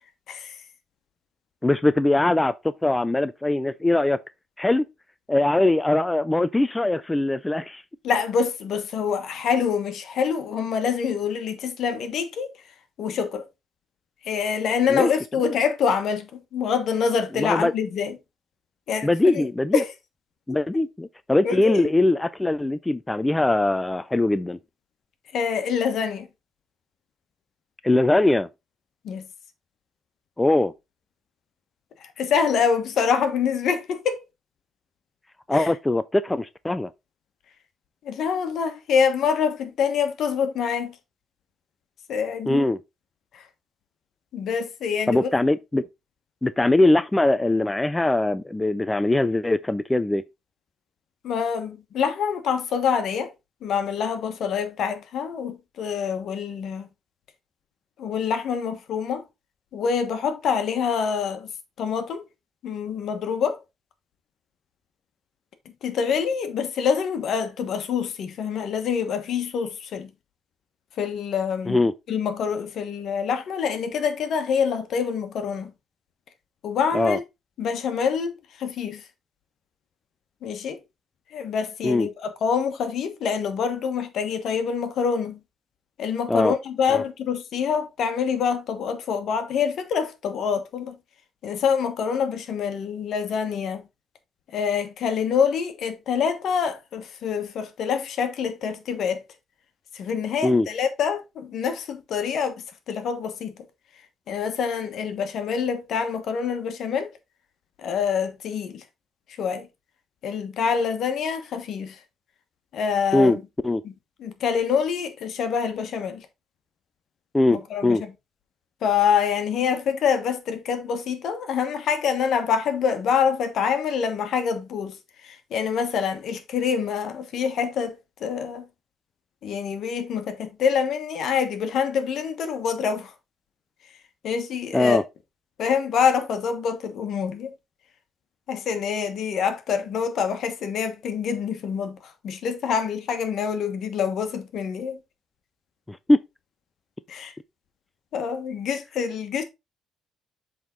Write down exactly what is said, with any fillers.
مش بتبقي قاعده على السفره وعماله بتسالي الناس ايه رايك؟ حلو. آه، عامل ايه؟ أرا- ما قلتيش رايك في ال- في الاكل. لا، بص بص، هو حلو ومش حلو، هما لازم يقولوا لي تسلم ايديكي وشكرا. إيه، لان انا ماشي وقفت تمام. وتعبت وعملته بغض النظر ما طلع هو ب- عامل ازاي. يعني ف... بديهي بديهي بديهي. طب انت ايه ال- ايه الاكله اللي انت بتعمليها حلو جدا؟ آه، اللازانيا. اللازانيا. يس. اوه. سهل قوي بصراحة بالنسبة لي. اه بس ظبطتها مش سهله. لا والله، هي مرة في التانية بتظبط معاكي. بس يعني امم. بس يعني طب بص. وبتعملي بت- بتعملي اللحمه اللي معاها ب- بتعمليها ازاي؟ بتسبكيها ازاي؟ ما لحمة متعصجة عادية، بعمل لها بصلاية بتاعتها وت... وال... واللحمة المفرومة، وبحط عليها طماطم مضروبة تتغلي. بس لازم يبقى تبقى صوصي، فاهمة؟ لازم يبقى فيه صوص في ال... في ال... امم. في المكرونة، في اللحمة، لأن كده كده هي اللي هتطيب المكرونة. وبعمل اه. بشاميل خفيف. ماشي. بس يعني امم. يبقى قوامه خفيف، لأنه برضو محتاج يطيب المكرونة. المكرونة اه. بقى اه. بترصيها وبتعملي بقى الطبقات فوق بعض. هي الفكرة في الطبقات والله. يعني سواء مكرونة بشاميل، لازانيا، آه، كالينولي، التلاتة في, في اختلاف شكل الترتيبات. بس في النهاية امم. التلاتة بنفس الطريقة، بس اختلافات بسيطة. يعني مثلا البشاميل بتاع المكرونة البشاميل آه تقيل شوية، ال- بتاع اللازانيا خفيف. آه امم. الكالينولي شبه البشاميل، امم. مكرونة امم. بشاميل. فيعني هي الفكرة بس تركات بسيطة. أهم حاجة إن أنا بحب بعرف أتعامل لما حاجة تبوظ. يعني مثلا الكريمة في حتت آه، يعني بقيت متكتلة مني، عادي بالهاند بلندر وبضربها. ماشي. آه، اه. فاهم؟ بعرف أظبط الأمور يعني. بحس إن هي دي أكتر نقطة بحس إن هي بتنجدني في المطبخ. مش لسه هعمل الحاجة من أول وجديد لو باظت مني يعني. آه، الجيش الجيش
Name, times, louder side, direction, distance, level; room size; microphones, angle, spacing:
voice 1, 0.3-0.6 8.0-12.5 13.0-13.4 14.2-18.2 18.9-19.4 19.7-19.9 21.4-21.9 25.3-26.3 29.0-29.3 32.0-34.2 35.5-35.7 38.0-40.9 42.1-42.7 43.3-43.4 44.3-45.3 51.2-53.3 53.6-56.9 58.0-59.2 59.7-61.5 61.8-62.2 62.6-63.6 65.8-70.1 71.0-71.8 72.1-75.7 76.6-77.2 77.6-79.0 80.4-80.8 81.3-85.4 86.0-90.9 91.4-93.8 94.5-99.2 99.9-102.5 102.9-103.5 104.3-107.1 107.8-108.8 109.4-109.7 110.2-112.0 112.7-113.4 113.8-113.9 114.2-116.3 117.5-118.0 118.8-125.0 125.2-128.6 129.4-133.1 134.2-135.0 135.6-137.5 138.5-145.0 147.1-147.3 148.1-149.4, left 6 dB, 70° left, 1.3 m, -26 dB
voice 2, 1.6-4.2 4.6-4.9 5.3-7.8 14.9-15.1 15.4-15.5 17.3-17.7 19.0-19.8 20.5-24.6 27.8-28.5 30.4-30.7 35.5-36.9 42.5-42.8 45.1-45.9 46.4-50.2 71.7-71.9 76.9-77.2 81.8-82.1 86.3-86.5 86.9-87.0 100.4-100.7 113.1-113.4 113.6-113.8 117.3-118.0 134.7-135.0 145.9-146.2, left 2 dB, 15° left, 0.4 m, -21 dB
7.6 x 3.6 x 3.8 m
cardioid pair, 90°, 0 cm